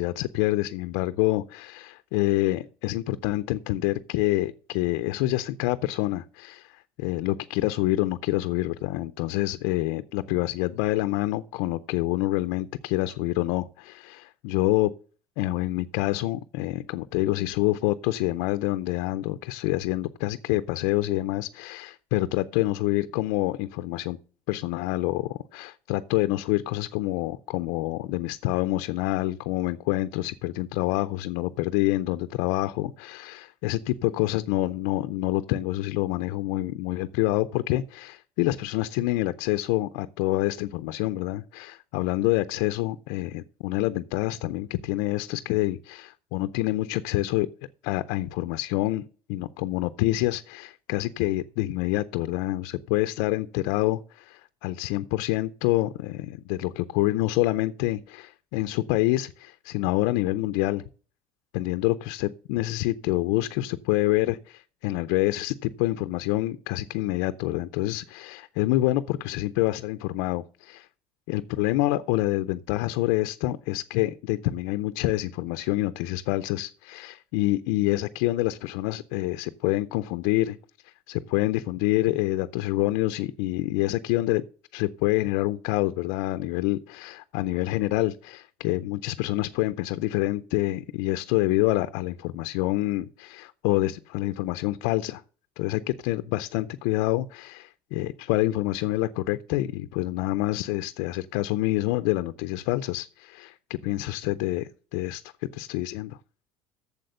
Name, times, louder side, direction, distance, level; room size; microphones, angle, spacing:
voice 1, 0.0-14.9 15.4-24.2 24.5-47.5 47.8-60.8 61.5-70.9 71.3-80.6 81.1-84.4 84.7-95.2 95.6-105.2 105.5-106.2, left 17 dB, 80° left, 0.5 m, -27 dB
7.8 x 7.1 x 6.7 m
cardioid pair, 160°, 10 cm